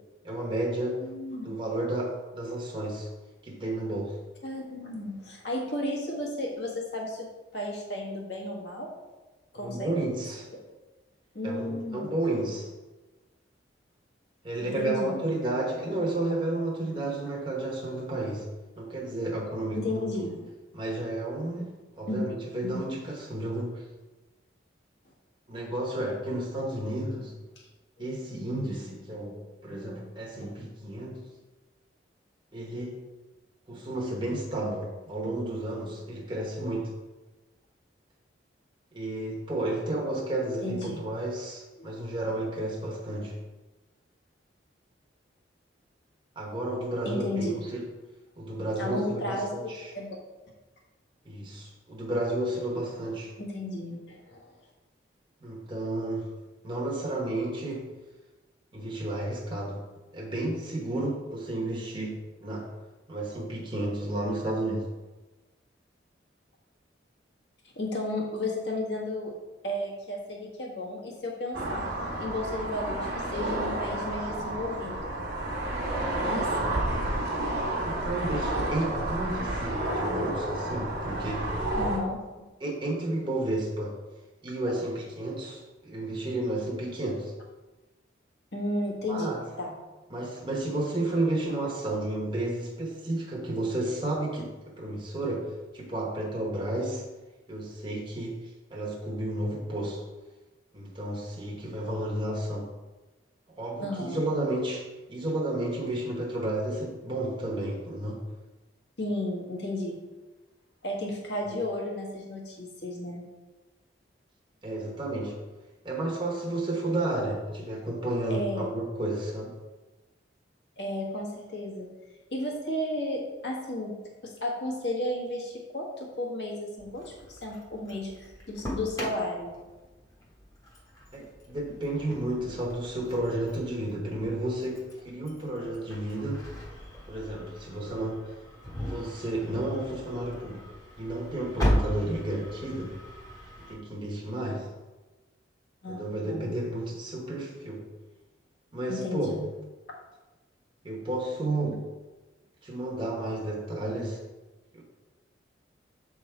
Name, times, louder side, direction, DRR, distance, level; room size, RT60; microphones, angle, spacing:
voice 1, 0.2-1.1 1.4-3.1 3.4-4.2 9.6-10.5 11.4-12.7 14.4-18.5 18.8-20.3 20.7-23.8 25.5-27.3 28.0-31.2 32.5-33.0 33.7-36.9 38.9-43.4 46.4-47.8 48.4-49.9 51.3-53.3 55.4-56.3 56.6-57.9 58.7-59.8 60.1-62.7 63.1-64.8 77.8-81.5 82.6-83.9 84.4-87.3 89.1-89.4 90.1-97.0 97.5-100.0 100.7-102.7 103.6-108.2 111.4-111.6 114.6-115.4 115.8-119.5 131.1-131.2 131.5-136.4 137.1-138.3 138.8-140.6 141.0-143.0 143.7-144.7 145.9-147.9 148.7-149.3 150.8-151.8 152.6-154.2 154.7-154.8, right 1 dB, 25° right, -2 dB, 1.0 m, -32 dB
voice 2, 1.0-1.6 4.4-7.3 7.5-8.9 9.5-9.9 11.3-12.1 14.6-15.2 19.7-20.4 22.1-22.2 22.6-22.9 40.6-41.0 41.8-42.0 47.0-47.6 48.8-49.5 49.9-50.1 53.4-54.5 67.7-69.3 69.6-71.9 72.2-75.1 76.1-76.7 81.7-82.2 88.5-89.3 89.6-89.7 103.8-104.2 109.0-110.0 110.8-113.2 118.3-118.7 120.8-121.9 122.3-124.0 124.4-127.1 127.4-129.5 131.2-131.3 145.8-146.5 148.9-149.4, left 1 dB, 65° left, -2 dB, 1.4 m, -33 dB
sound 1, 71.5-82.0, right 1 dB, 55° right, 1.1 m, -30 dB
Engine starting, 126.8-143.7, equal, 20° left, 1.0 m, -37 dB
7.0 x 3.7 x 4.4 m, 1.2 s
head